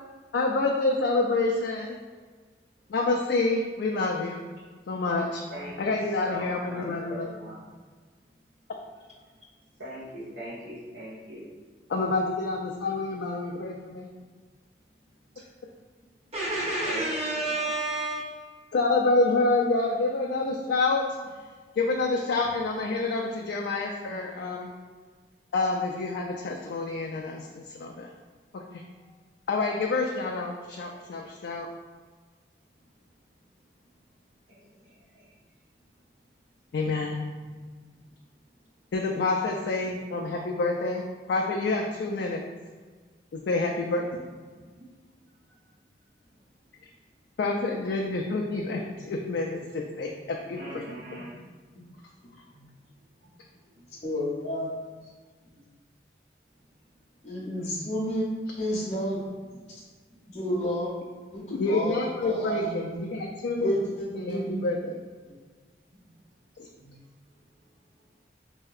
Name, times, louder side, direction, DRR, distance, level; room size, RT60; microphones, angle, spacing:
voice 1, 0.3-2.0 2.9-4.4 4.9-5.4 5.8-7.3 11.9-14.1 18.7-21.0 21.8-24.7 25.5-28.1 28.5-28.8 29.5-31.7 36.7-37.3 38.9-42.4 43.3-44.0 47.4-48.8 49.1-50.8 61.5-63.7 64.1-64.9 66.6-66.7, left 3 dB, 75° left, -1 dB, 0.3 m, -28 dB
voice 2, 5.5-7.6 9.8-11.5 14.1-14.3 15.3-15.5 16.0-16.1 16.8-17.7 21.5-21.6 24.1-24.2 28.9-29.1 34.5-35.3 37.4-38.0 39.8-40.4 44.4-44.7 45.3-45.6 46.0-46.1 48.2-48.4 48.8-48.9 49.8-49.9 50.4-51.3 52.2-52.6 53.2-53.3 53.6-53.9 55.5-55.6 59.0-59.2 59.5-59.7 60.1-60.4 62.2-62.3 63.2-63.5 66.0-66.1 66.8-67.0, equal, 85° right, -12 dB, 1.0 m, -43 dB
voice 3, 16.3-18.4, right 2 dB, 35° right, -6 dB, 0.9 m, -29 dB
voice 4, 54.0-54.7 57.2-58.3 58.6-59.2 59.7-59.8 60.3-60.9 61.3-63.1 63.6-64.6 65.3-65.4, equal, 40° left, -5 dB, 0.7 m, -30 dB
4.3 x 2.7 x 2.4 m, 1.5 s
head